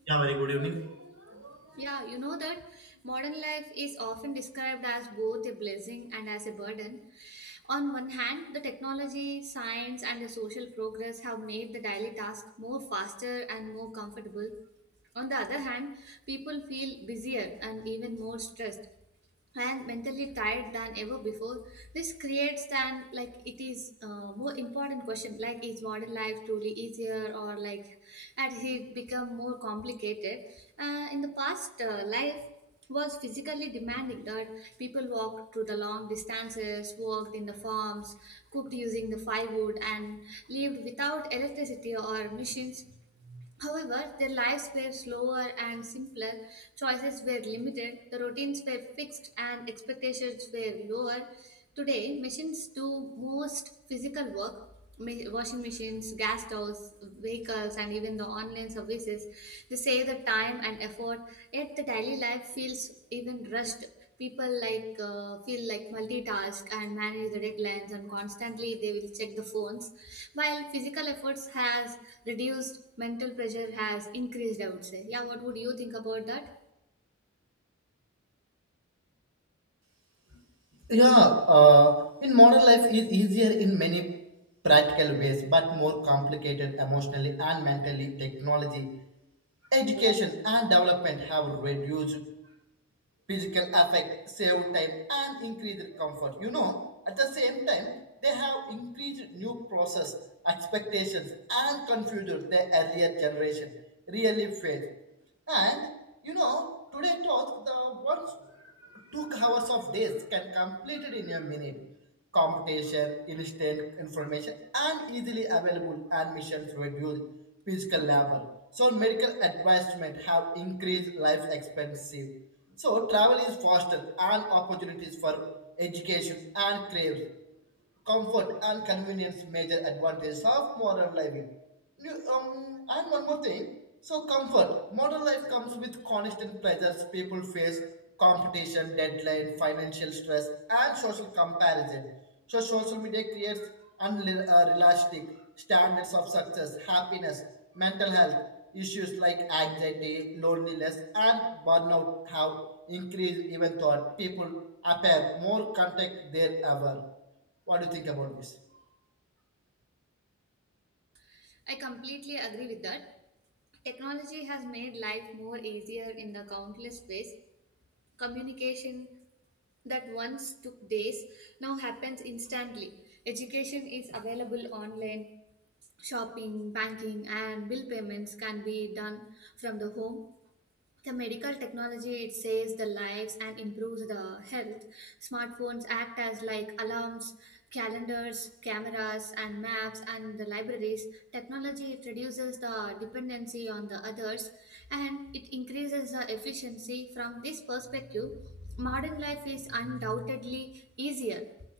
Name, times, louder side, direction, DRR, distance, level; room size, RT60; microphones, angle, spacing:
voice 1, 0.1-1.9 80.9-84.1 84.6-88.9 89.7-92.3 93.3-94.1 94.4-97.9 98.2-100.1 100.4-103.7 104.1-104.8 105.5-105.9 106.2-108.3 108.9-111.7 112.3-117.2 117.7-118.4 118.8-122.3 122.8-125.4 125.8-127.2 128.1-131.4 132.0-133.7 134.0-137.8 138.2-142.1 142.5-143.7 144.0-145.2 145.7-147.4 147.7-148.4 148.7-152.6 152.9-154.6 154.8-157.0 157.7-158.5, right 1 dB, 70° right, 4 dB, 4.5 m, -27 dB
voice 2, 1.8-14.5 15.1-18.8 19.5-27.8 28.1-32.4 32.9-42.8 43.3-49.1 49.4-53.6 53.9-54.6 55.0-63.9 64.2-72.7 73.0-76.5 161.3-161.4 161.7-163.0 163.8-167.3 168.2-169.1 169.8-172.9 173.3-175.3 176.0-180.2 181.0-191.0 191.3-198.3 198.6-201.4, right 1 dB, 55° right, 4 dB, 2.4 m, -35 dB
25.5 x 14.5 x 7.6 m, 0.90 s
head